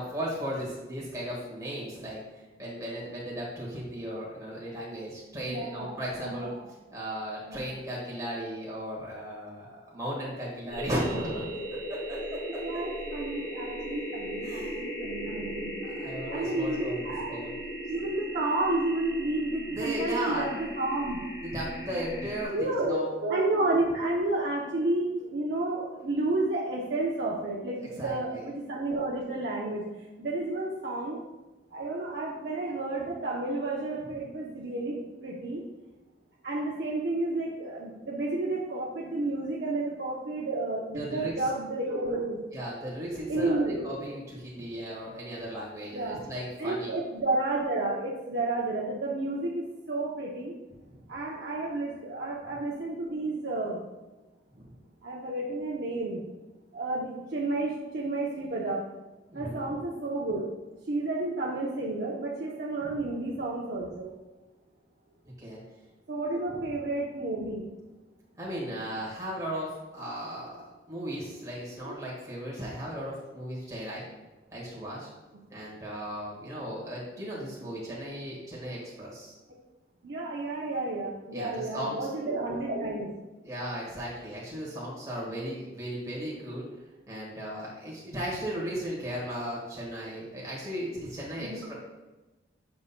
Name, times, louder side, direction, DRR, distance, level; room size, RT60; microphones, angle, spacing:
voice 1, 0.0-6.5 6.9-12.8 14.4-14.8 15.8-17.5 19.7-20.4 21.5-23.1 28.0-28.4 40.9-41.5 42.5-43.5 43.8-46.9 50.9-51.0 54.5-54.7 59.3-59.8 62.8-63.2 65.4-65.6 68.4-74.0 74.5-75.1 75.5-79.3 81.3-82.1 83.4-86.7 87.1-91.7, equal, 15° right, -6 dB, 1.5 m, -36 dB
voice 2, 5.5-5.9 6.2-6.7 7.4-7.7 12.6-15.8 16.3-17.3 17.9-21.2 22.5-29.8 30.2-31.2 31.7-35.6 36.4-42.4 43.3-44.0 45.9-46.2 46.6-50.5 51.1-53.8 55.0-56.2 56.7-58.8 59.3-60.4 60.9-64.1 66.1-67.7 71.8-71.9 80.0-83.1 91.4-91.6, right 2 dB, 65° right, -4 dB, 0.7 m, -31 dB
sound 1, 10.7-22.4, equal, 80° left, 1.4 m, -37 dB
7.7 x 5.6 x 2.2 m, 1.1 s
head